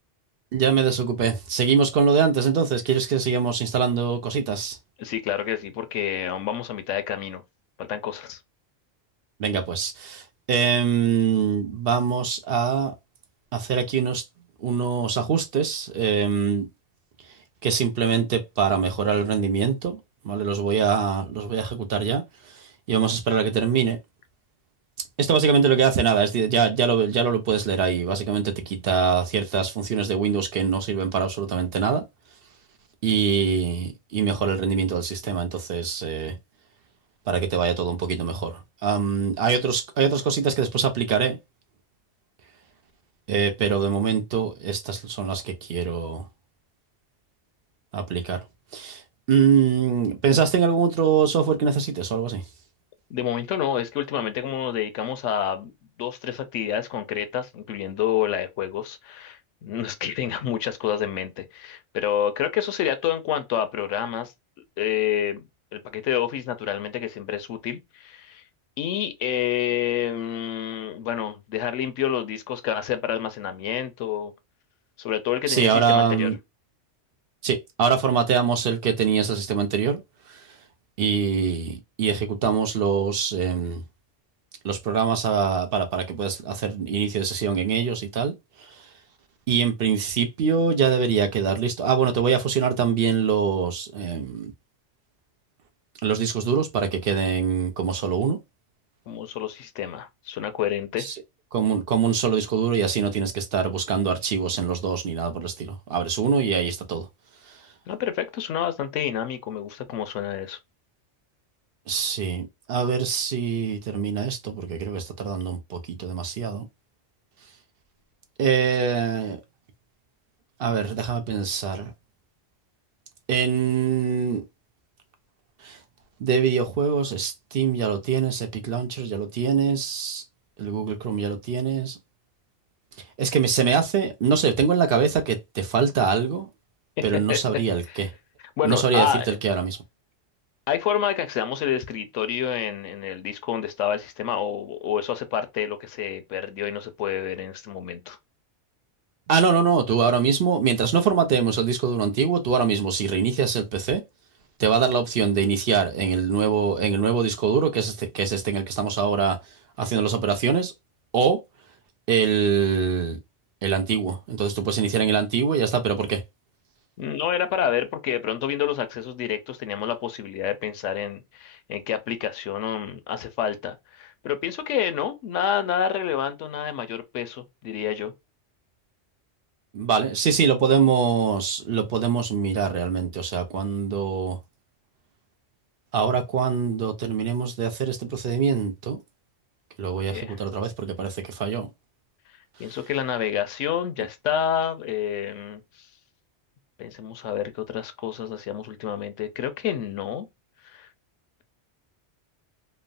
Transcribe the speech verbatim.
Ya me desocupé. Seguimos con lo de antes, entonces. ¿Quieres que sigamos instalando cositas? Sí, claro que sí, porque aún vamos a mitad de camino. Faltan cosas. Venga, pues. Em, vamos a hacer aquí unos, unos ajustes em, que simplemente para mejorar el rendimiento, ¿vale? Los voy a, los voy a ejecutar ya y vamos a esperar a que termine. Esto básicamente lo que hace nada, es, de- ya, ya lo, ya lo puedes leer ahí. Básicamente te quita ciertas funciones de Windows que no sirven para absolutamente nada y, y mejora el rendimiento del sistema. Entonces, eh, para que te vaya todo un poquito mejor. Am, hay otros, hay otras cositas que después aplicaré, eh, pero de momento estas son las que quiero aplicar. Mm, ¿pensaste en algún otro software que necesites o algo así? De momento no, es que últimamente como nos dedicamos a dos, tres actividades concretas, incluyendo la de juegos, no es que tenga muchas cosas en mente. Pero creo que eso sería todo en cuanto a programas. Eh, el paquete de Office, naturalmente, que siempre es útil. Y eh, mm, bueno, dejar limpios los discos que van a ser para almacenamiento, sobre todo el que tenía Sí, el sistema ahora, anterior. sí, ahora formateamos el que tenías el sistema anterior y, y ejecutamos los, em, los programas a- para, para que puedas hacer inicio de sesión en ellos y tal. Y en principio ya debería quedar listo. Ah, bueno, te voy a fusionar también los, em, los discos duros para que queden como solo uno. Como un solo sistema. Suena coherente. Sí. Como un, como un solo disco duro y así no tienes que estar buscando archivos en los dos ni nada por el estilo. Abres uno y ahí está todo. No, perfecto, suena bastante dinámico, me gusta cómo suena eso. Sí, a ver si termina esto porque creo que está tardando un poquito demasiado. Eh, a ver, déjame pensar. En... De videojuegos, Steam ya lo tienes, Epic Launcher ya lo tienes, el Google Chrome ya lo tienes. Es que me- se me hace, no sé, tengo en la cabeza que te falta algo, pero no sabría el qué. No Bueno, sabría ah, decirte el qué ahora mismo. ¿hay forma de que accedamos el escritorio en, en el disco donde estaba el sistema o, o eso hace parte de lo que se perdió y no se puede ver en este momento? Ah, no, no, no, tú ahora mismo, mientras no formateemos el disco duro antiguo, tú ahora mismo si reinicias el P C, te va a dar la opción de iniciar en el nuevo, en el nuevo disco duro, que es este, que es este en el que estamos ahora haciendo las operaciones, o el, el antiguo. Entonces tú puedes iniciar en el antiguo y ya está, pero ¿por qué? No era para ver porque de pronto viendo los accesos directos teníamos la posibilidad de pensar en, en qué aplicación um, hace falta. Pero pienso que no, nada, nada relevante, nada de mayor peso, diría yo. Vale, sí, sí, lo podemos, lo podemos mirar realmente. O sea, cuando, ahora cuando terminemos de hacer este procedimiento, que lo voy a Eh, ejecutar otra vez porque parece que falló. pienso que la navegación ya está. em, pensemos a ver qué otras cosas hacíamos últimamente. Creo que no.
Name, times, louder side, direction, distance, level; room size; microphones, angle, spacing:
voice 1, 0.5-4.8 9.4-12.9 13.5-14.2 14.6-16.7 17.6-20.0 20.2-24.0 25.2-32.0 33.0-36.4 37.3-41.4 43.3-46.2 47.9-48.4 48.7-49.0 49.3-52.4 75.5-76.4 77.4-80.0 80.3-80.4 81.0-83.8 84.6-88.3 88.6-88.9 89.5-94.5 96.0-98.4 101.0-101.1 101.5-107.0 107.5-107.6 111.9-116.7 118.4-119.4 120.6-121.9 123.3-124.4 125.6-125.8 126.2-130.2 130.6-132.0 133.2-136.5 137.0-138.1 138.6-139.8 149.3-154.0 154.6-159.4 159.8-160.7 161.1-161.4 162.1-163.2 163.6-166.2 179.7-184.4 185.9-189.0 189.8-191.7, right 7 dB, 60° right, 0.7 m, -23 dB
voice 2, 5.0-7.4 7.8-8.4 53.1-55.7 56.0-64.3 64.8-65.4 65.7-68.4 68.8-74.3 75.0-76.3 99.1-101.1 107.9-110.6 137.3-137.4 137.9-138.0 138.6-139.3 140.7-148.2 167.0-178.1 190.1-190.4 192.6-195.6 196.8-200.3 200.6-200.9, left 10 dB, 90° left, 0.9 m, -28 dB
3.1 x 2.1 x 2.4 m
omnidirectional pair, 1.2 m